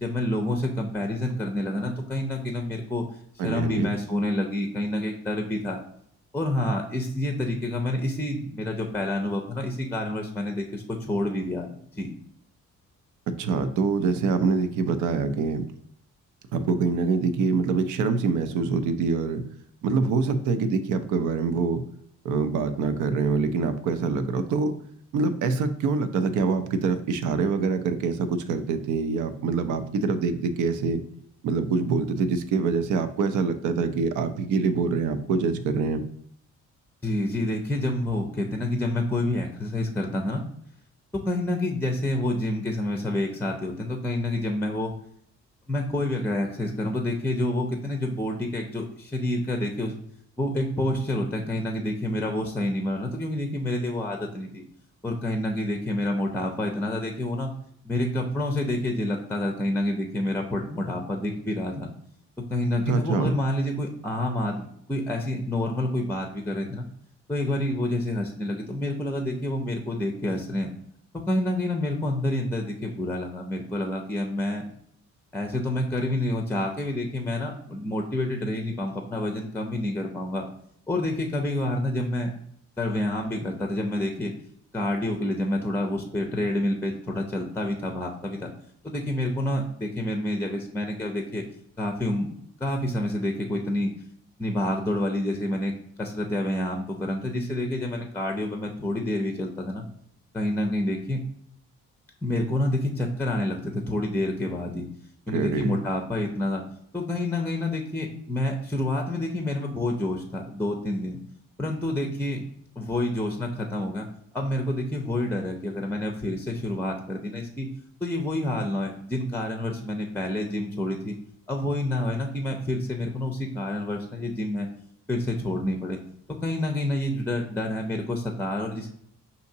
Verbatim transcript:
जब मैं लोगों से कंपैरिज़न करने लगा ना, तो कहीं न कहीं ना मेरे को हाँ जी, हाँ शर्म भी जी। महसूस होने लगी, कहीं न कहीं एक डर भी था। और हाँ, इस ये तरीके का मैंने इसी मेरा जो पहला अनुभव था ना, इसी कारणवश मैंने देखिए उसको छोड़ भी दिया। जी। अच्छा, तो जैसे आपने देखिए बताया कि आपको कहीं न कहीं देखिए मतलब एक शर्म-सी महसूस होती थी और मतलब हो सकता है कि देखिए आपके बारे में वो अ, बात ना कर रहे हों, लेकिन आपको ऐसा लग रहा हो। तो मतलब ऐसा क्यों लगता था? क्या वो आपकी तरफ इशारे वगैरह करके ऐसा कुछ करते थे या मतलब आपकी तरफ देख-देख के ऐसे मतलब कुछ बोलते थे जिसकी वजह से आपको ऐसा लगता था कि आप ही के लिए बोल रहे हैं, आपको जज कर रहे हैं? जी, जी। देखिए, जब वो कहते हैं ना कि जब मैं कोई भी एक्सरसाइज़ करता था ना, तो कहीं न कहीं जैसे वो जिम के समय सब एक साथ ही होते हैं, तो कहीं न कहीं जब मैं वो मैं कोई भी अगर एक्सरसाइज़ कर रहा हूँ, तो देखिए जो वो कहते हैं ना, जो बॉडी का एक जो शरीर का देखिए उस वो एक पोस्चर होता है, कहीं न कहीं देखिए मेरा वो सही नहीं बन रहा, तो क्योंकि देखिए मेरे लिए वो आदत नहीं थी। और कहीं न कहीं देखिए मेरा मोटापा इतना था, देखिए वो ना मेरे कपड़ों से देखिए झलकता था, कहीं न कहीं देखिए मेरा पोट मोटापा दिख भी रहा था। तो कहीं न कहीं अच्छा, ना वो अच्छा। अगर मान लीजिए कोई आम आद कोई ऐसी नॉर्मल कोई बात भी कर रहे थे ना, तो एक बारी वो जैसे हँसने लगे, तो मेरे को लगा देखिए वो मेरे को देख के हँस रहे हैं। तो कहीं न कहीं ना मेरे को अंदर ही अंदर देखिए बुरा लगा। मेरे को लगा कि यार मैं ऐसे तो मैं कर भी नहीं हूँ, चाह के भी देखिए मैं ना मोटिवेटेड रह ही नहीं पाऊँगा, अपना वज़न कम ही नहीं कर पाऊँगा। और देखिए कभी-कभार ना जब मैं कर व्यायाम भी करता था, जब मैं देखिए कार्डियो के लिए जब मैं थोड़ा उस पे ट्रेडमिल पे थोड़ा चलता भी था, भागता भी था, तो देखिए मेरे को ना देखिए मेरे में जब इस मैंने क्या देखिए काफ़ी उम, काफ़ी समय से देखिए कोई इतनी इतनी भाग-दौड़ वाली जैसे मैंने कसरत या व्यायाम तो करा था, जिससे देखिए जब मैंने कार्डियो पे मैं थोड़ी देर भी चलता था ना, कहीं न कहीं देखिए मेरे को ना देखिए चक्कर आने लगते थे थोड़ी देर के बाद ही, क्योंकि अरे, देखिए अरे! मोटापा इतना था। तो कहीं न कहीं ना देखिए मैं शुरुआत में देखिए मेरे में बहुत जोश था दो तीन दिन, परंतु देखिए वही जोश ना खत्म हो गया। अब मेरे को देखिए वही डर है कि अगर मैंने अब फिर से शुरुआत कर दी ना इसकी, तो ये वही हाल ना होए जिन कारणवश मैंने पहले जिम छोड़ी थी। अब वही ना होए ना कि मैं फिर से मेरे को ना उसी कारणवश ना ये जिम है, फिर से छोड़नी पड़े। तो कहीं न कहीं ना ये जो डर डर है मेरे को सता रहा है, और जिस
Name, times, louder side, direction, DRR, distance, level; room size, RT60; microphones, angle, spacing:
voice 1, 0.0-3.0 3.4-5.8 6.3-11.7 11.9-12.1 37.0-40.4 41.1-44.9 45.7-50.0 50.4-54.6 55.0-57.5 57.8-61.9 62.4-66.8 67.3-70.7 71.3-74.6 75.3-80.5 80.9-82.3 82.8-84.3 84.7-88.5 88.8-91.4 91.8-92.3 92.6-93.9 94.4-95.7 96.0-99.9 100.3-101.2 102.2-104.9 105.3-106.6 106.9-111.2 111.6-112.4 112.8-114.1 114.3-117.7 118.0-121.2 121.5-124.7 125.1-126.0 126.3-128.9, left 1 dB, 5° left, 3 dB, 0.5 m, -28 dB
voice 2, 3.4-3.9 13.4-15.7 16.5-19.4 19.8-21.8 22.2-24.7 25.1-31.0 31.4-36.0 62.9-63.3 105.3-105.8, right 4 dB, 75° right, 9 dB, 0.5 m, -25 dB
5.6 x 2.8 x 2.7 m, 0.68 s
cardioid pair, 90°, 30 cm